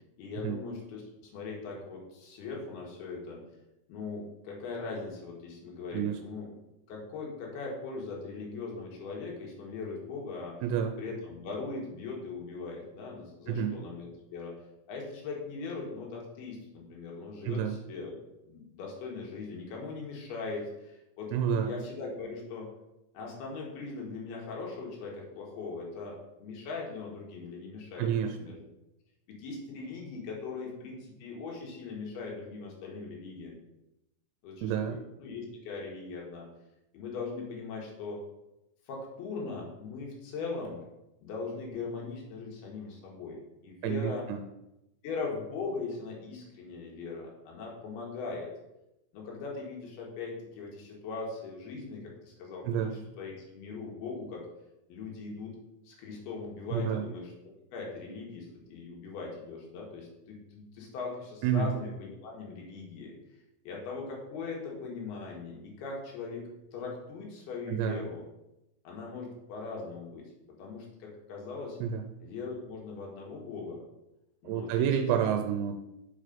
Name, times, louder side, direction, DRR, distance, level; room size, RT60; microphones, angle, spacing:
voice 1, 0.2-3.4 3.9-6.5 6.9-10.6 11.0-14.5 14.9-18.2 18.5-21.3 21.6-22.7 23.1-28.6 29.3-33.6 34.4-36.4 36.9-38.2 38.9-40.9 41.2-43.4 43.6-44.3 45.0-48.5 49.1-54.4 54.9-55.5 55.8-57.3 57.7-63.1 63.6-68.2 68.8-70.3 70.6-71.8 72.2-73.8 74.4-74.9, left 4 dB, 65° left, -2 dB, 2.9 m, -40 dB
voice 2, 10.6-10.9 13.5-13.7 17.4-17.8 21.3-21.7 28.0-28.6 34.6-35.0 43.8-44.4 52.7-52.9 56.7-57.0 61.4-61.7 67.7-68.0 71.8-72.0 74.4-75.7, right 8 dB, 85° right, 6 dB, 3.3 m, -29 dB
7.3 x 4.8 x 5.0 m, 0.89 s
omnidirectional pair, 6.0 m